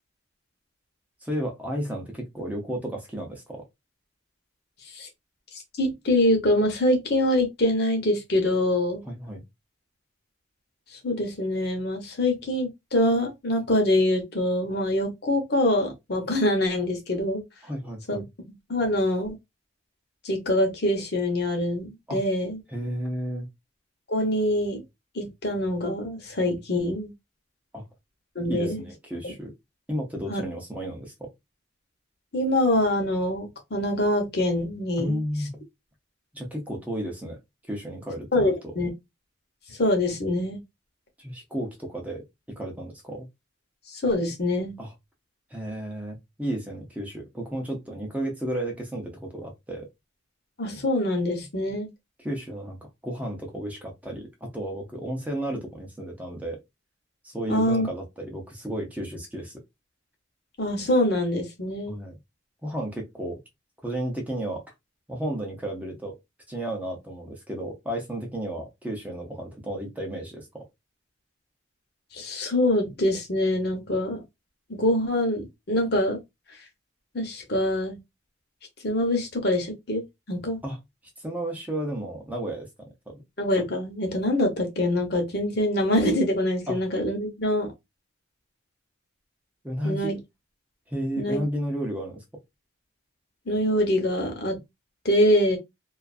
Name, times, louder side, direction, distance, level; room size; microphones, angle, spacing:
voice 1, 1.2-3.7 9.1-9.4 17.6-18.2 22.1-22.2 22.7-23.5 27.7-27.8 28.4-29.5 29.9-31.3 35.0-35.6 36.3-37.4 37.7-38.7 41.2-42.2 42.6-43.3 44.8-44.9 45.5-49.9 52.2-52.8 53.0-56.6 57.2-59.6 61.9-62.1 62.6-63.4 63.8-64.6 65.1-66.2 66.5-70.7 80.6-80.8 81.2-82.7 83.1-83.2 86.7-86.8 89.6-90.1 90.9-92.2, right 1 dB, 10° right, 0.5 m, -33 dB
voice 2, 5.5-9.0 10.9-17.4 18.1-18.2 18.7-19.4 20.2-22.6 24.1-24.8 25.1-27.1 28.3-28.9 30.3-30.4 32.3-35.2 38.3-38.9 39.7-40.6 43.9-44.8 50.6-51.9 57.5-57.9 60.6-62.0 72.1-74.2 74.7-76.2 77.1-78.0 78.8-80.0 80.3-80.6 83.4-87.7 89.8-90.2 91.2-91.4 93.5-94.6 95.0-95.6, left 1 dB, 55° left, 0.8 m, -24 dB
2.4 x 2.3 x 2.4 m
head